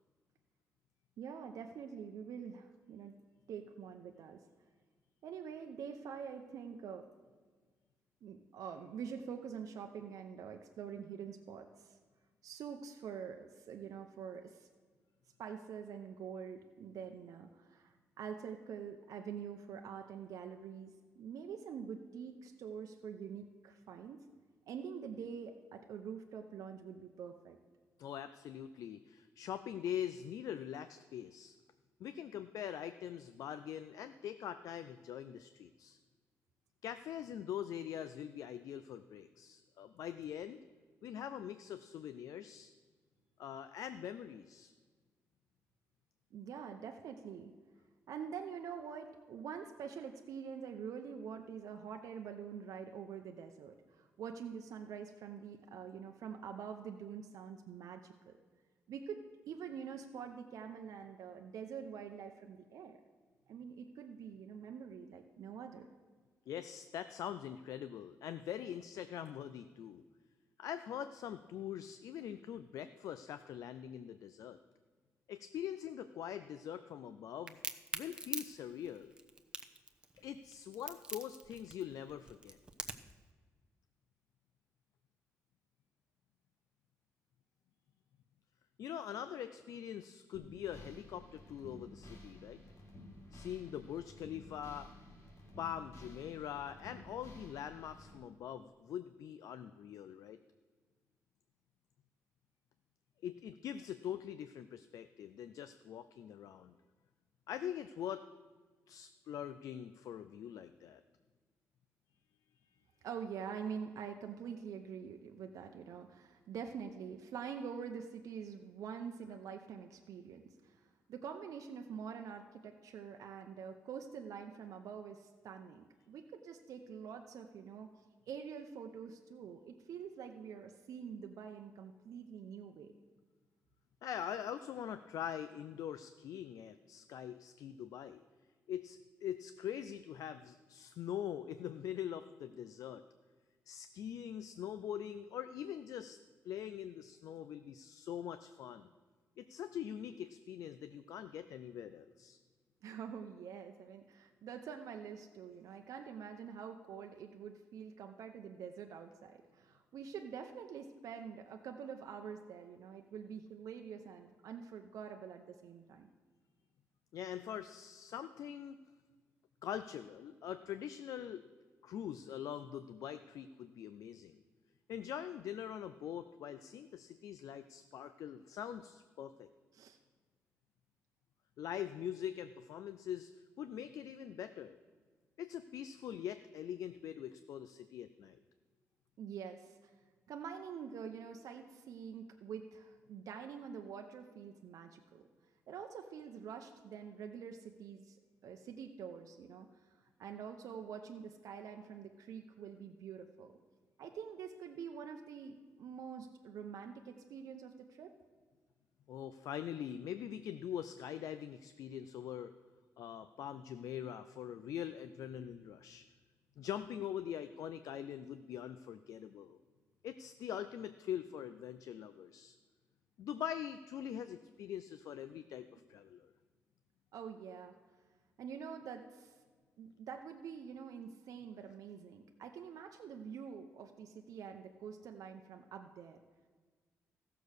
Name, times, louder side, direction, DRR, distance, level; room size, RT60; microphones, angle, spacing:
voice 1, 1.2-3.1 3.5-4.4 5.2-7.1 8.2-12.0 12.4-14.7 15.4-24.3 24.7-27.6 46.3-47.5 48.1-58.4 58.9-63.0 63.5-65.9 113.0-127.9 128.3-132.9 152.8-166.1 179.7-180.0 189.2-189.9 190.3-195.3 195.7-198.2 198.4-203.5 204.0-208.1 227.1-227.7 228.4-229.3 229.8-236.2, right 7 dB, 80° right, 4 dB, 0.7 m, -46 dB
voice 2, 28.0-31.6 32.0-36.0 36.8-40.6 41.0-42.7 43.4-44.7 66.5-70.0 70.6-74.6 75.3-77.6 77.9-79.1 80.2-82.6 88.8-92.6 93.3-94.9 95.6-100.4 103.2-106.8 107.5-108.3 108.9-111.0 134.0-138.2 138.7-143.0 143.7-146.2 146.4-148.9 149.4-152.4 167.1-168.8 169.6-171.5 171.8-174.4 174.9-179.5 181.6-184.8 185.4-188.4 209.1-212.6 213.0-216.0 216.6-219.6 220.0-222.6 223.2-226.3, left 10 dB, 80° left, 11 dB, 0.4 m, -43 dB
Crack, 77.5-83.2, right 2 dB, 15° right, 0.9 m, -43 dB
sound 1, 90.3-98.1, left 1 dB, 60° left, 3.6 m, -54 dB
14.5 x 6.9 x 6.4 m, 1.4 s
cardioid pair, 85°, 6 cm